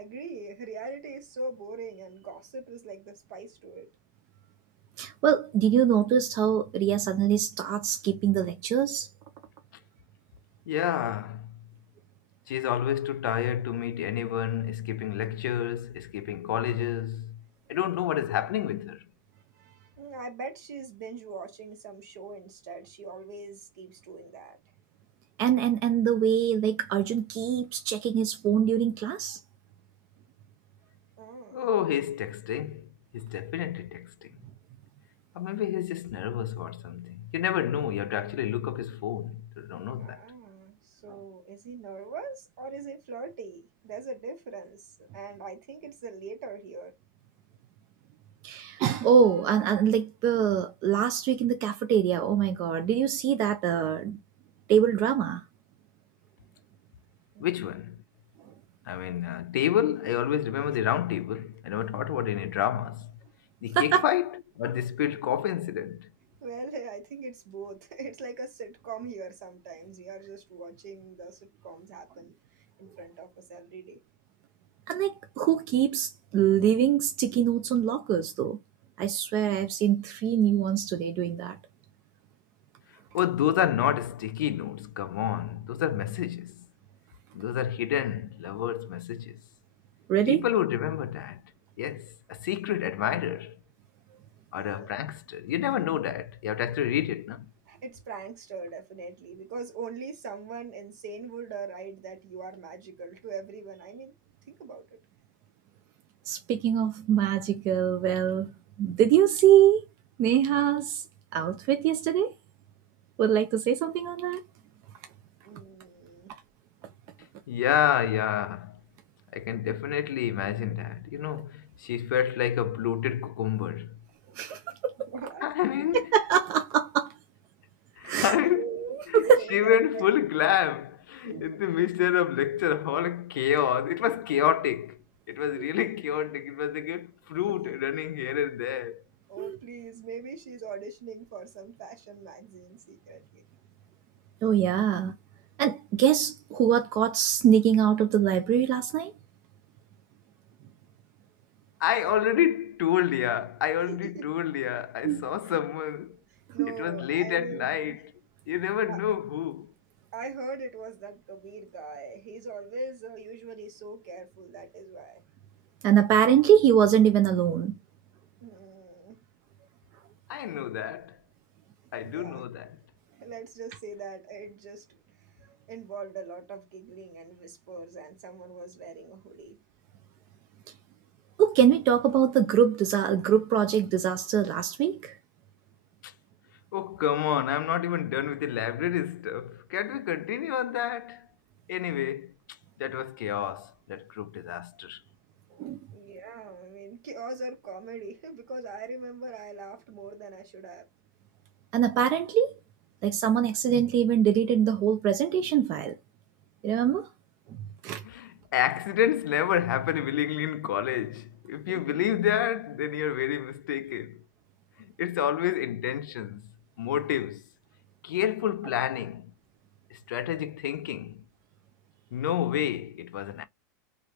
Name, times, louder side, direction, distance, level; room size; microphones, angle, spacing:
voice 1, 0.0-3.9 19.5-24.6 31.2-31.7 39.9-44.9 45.1-46.9 57.3-57.7 66.4-72.3 72.8-74.0 94.6-94.9 97.7-104.1 104.5-104.8 115.4-116.3 117.7-117.9 125.1-125.5 128.9-130.0 131.2-131.7 137.6-137.7 139.3-143.4 153.9-154.3 155.4-155.6 156.5-158.0 158.9-159.0 160.1-165.2 168.4-169.2 172.1-172.4 173.2-175.0 175.7-179.6 195.9-200.9 211.7-212.0, right 4 dB, 65° right, 1.1 m, -41 dB
voice 2, 5.0-9.1 25.4-29.4 48.4-54.2 54.7-55.4 63.8-64.0 74.9-78.6 79.0-81.6 90.1-90.5 106.3-109.8 110.2-111.0 111.3-112.3 113.2-114.4 124.4-124.9 125.9-127.1 128.0-129.4 131.3-131.4 135.6-135.7 139.4-139.5 144.4-145.2 145.6-149.1 155.0-155.2 156.6-156.7 165.8-167.7 181.4-185.2 195.6-195.8 201.7-202.5 203.0-206.0 206.6-207.1 207.5-207.6 207.8-208.0, right 9 dB, 30° right, 0.3 m, -24 dB
voice 3, 10.7-11.6 12.5-17.4 17.7-19.0 31.5-34.3 35.3-40.2 57.4-58.0 58.9-63.1 63.6-66.1 83.1-86.7 87.3-89.4 90.3-91.4 91.8-93.6 94.5-97.5 117.5-118.8 119.3-124.0 125.4-126.1 128.0-129.2 129.5-135.0 135.3-139.0 151.8-156.2 156.7-158.0 158.5-159.7 170.3-171.2 171.9-172.8 186.0-186.1 186.7-191.3 191.7-192.3 192.8-195.0 208.0-214.2 215.0-216.4 216.8-217.4 218.0-219.3 219.9-221.3 222.1-223.4, left 11 dB, 75° left, 0.5 m, -29 dB
3.1 x 2.4 x 2.9 m
supercardioid pair, 155°, 10 cm